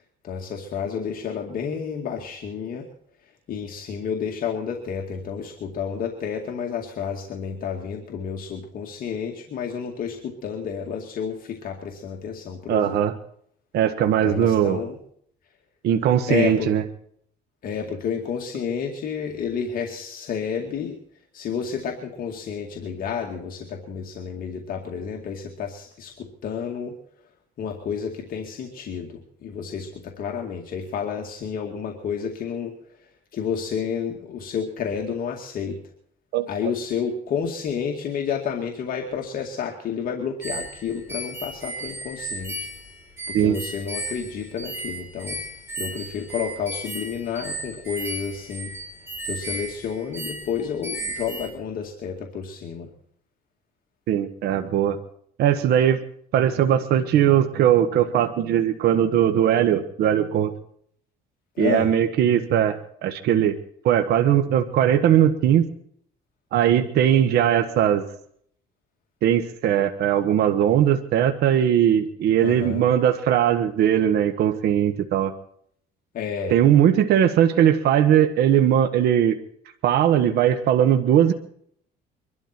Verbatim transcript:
Então essas frases eu deixo ela bem baixinha e em cima eu deixo a onda teta. Então eu escuto a onda teta, mas as frases também estão vindo para o meu subconsciente, mas eu não estou escutando elas se eu ficar prestando atenção, por exemplo. Aham. É, fica mais Elas do estão... É, inconsciente, por- né? é, porque o inconsciente, ele recebe... Se você está com o consciente ligado e você está começando a meditar, por exemplo, aí você está escutando uma coisa que tem sentido e você escuta claramente. Aí fala assim alguma coisa que não, que você, o seu credo não aceita. Aí o seu consciente imediatamente vai processar aquilo e vai bloquear aquilo para não passar para o inconsciente, porque Sim. você não acredita naquilo. Então, eu prefiro colocar o subliminar com coisas assim que eu seleciono e depois eu jogo as ondas teta por cima. Sim, é boa. É, isso daí pareceu bastante os que eu, que eu faço de vez em quando do, do Hélio, do Hélio Couto. E é Ah, meio que isso, é. Acho que ele, pô, é quase uns uns quarenta minutinhos. Aí tem já essas, tem é, é, algumas ondas, teta, e, e ele aham. manda as frases dele, né, inconsciente e tal. Tem um É, muito interessante que ele faz, e- ele, ma- ele fala, ele vai falando duas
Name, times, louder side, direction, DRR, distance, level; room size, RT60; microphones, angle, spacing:
voice 1, 0.2-2.9 3.5-13.0 14.2-15.0 16.3-16.7 17.6-21.0 21.3-26.9 27.6-32.7 33.3-35.8 36.5-42.6 43.3-45.4 45.8-48.7 49.2-52.9 61.6-61.9 72.4-72.8 76.1-76.6, left 7 dB, 55° left, 1 dB, 2.2 m, -30 dB
voice 2, 12.7-13.1 13.7-14.8 15.8-16.8 36.3-36.5 43.3-43.6 54.1-55.0 55.4-56.0 56.3-60.5 61.6-63.5 63.8-65.7 66.5-68.0 69.2-75.3 76.5-79.4 79.8-81.3, right 10 dB, 75° right, 7 dB, 1.4 m, -19 dB
sound 1, 40.4-51.5, right 1 dB, 15° right, 7.6 m, -35 dB
23.5 x 12.5 x 4.5 m, 0.64 s
cardioid pair, 110°, 17 cm